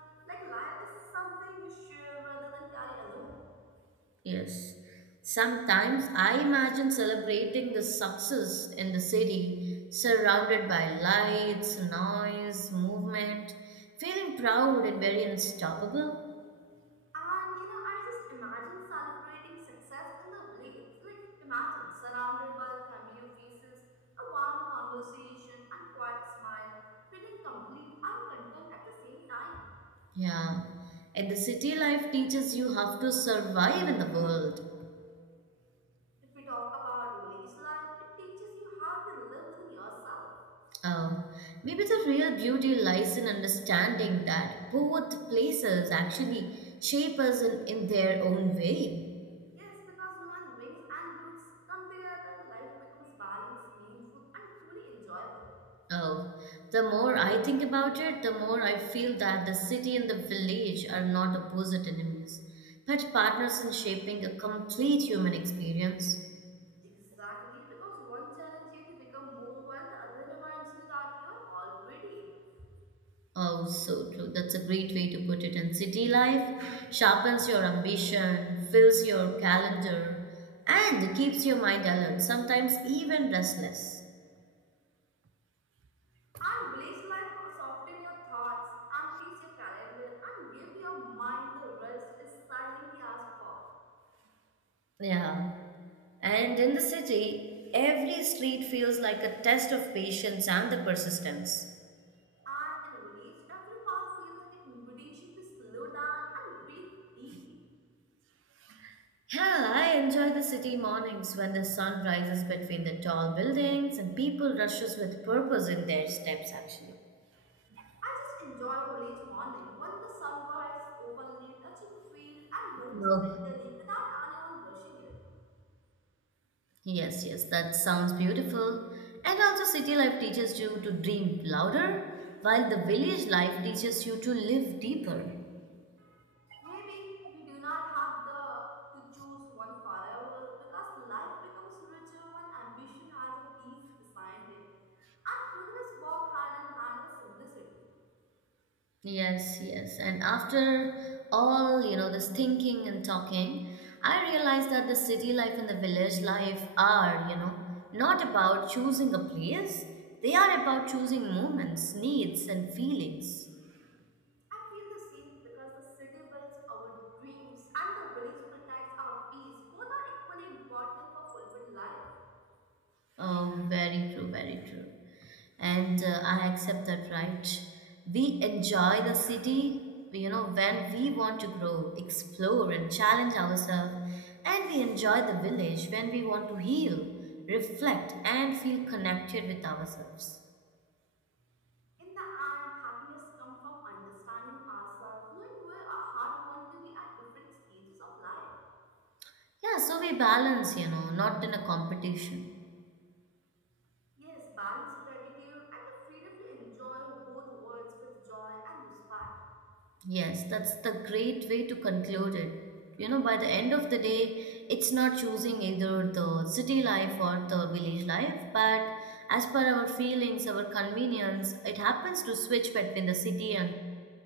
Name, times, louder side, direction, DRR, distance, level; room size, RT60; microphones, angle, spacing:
voice 1, 0.2-3.4 17.1-23.8 24.2-26.8 27.1-29.6 36.3-40.3 49.6-51.4 51.7-55.5 66.8-72.4 86.4-93.6 102.4-107.6 118.0-125.2 136.0-136.2 136.6-143.8 144.1-144.6 145.2-147.8 164.5-172.1 192.0-198.5 204.2-209.4, right 2 dB, 65° right, 0 dB, 1.1 m, -42 dB
voice 2, 4.2-4.7 5.3-16.3 30.2-30.8 31.1-34.6 40.8-49.1 55.9-62.4 62.9-66.2 73.4-80.3 80.7-84.0 95.0-95.5 96.2-101.6 108.7-108.9 109.3-116.9 122.9-123.4 126.9-132.0 132.4-135.4 136.5-136.8 149.0-157.6 157.9-159.8 160.2-163.5 173.2-174.9 175.3-177.6 178.1-179.8 180.1-187.1 187.5-190.4 199.6-202.5 210.0-212.6 213.0-223.7, right 5 dB, 85° right, 10 dB, 0.4 m, -29 dB
5.9 x 5.5 x 5.1 m, 2.2 s
head